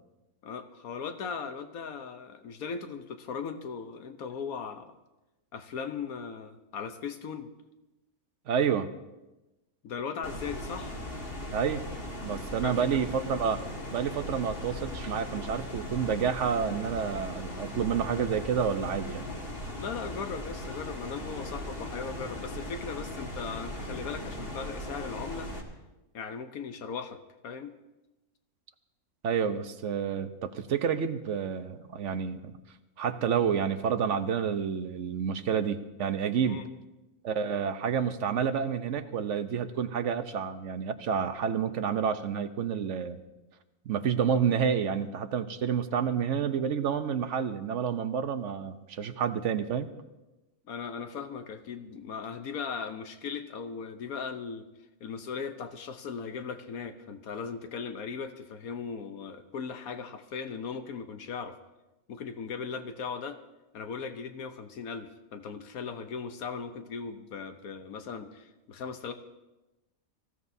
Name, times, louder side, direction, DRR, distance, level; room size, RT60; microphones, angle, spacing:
voice 1, 0.4-5.0 5.5-7.5 9.8-11.0 12.6-13.0 19.8-25.5 26.1-27.7 36.5-36.7 50.7-54.7 55.0-61.6 62.1-63.4 63.7-69.1, left 6 dB, 80° left, 7 dB, 1.3 m, -38 dB
voice 2, 8.5-8.9 11.5-11.8 12.2-13.6 13.9-19.2 29.2-32.6 33.0-36.6 37.2-43.2 43.9-49.9, right 7 dB, 65° right, 10 dB, 1.0 m, -29 dB
sound 1, 10.2-25.6, left 1 dB, 40° left, 2.0 m, -38 dB
24.5 x 15.5 x 2.7 m, 1.0 s
omnidirectional pair, 1.5 m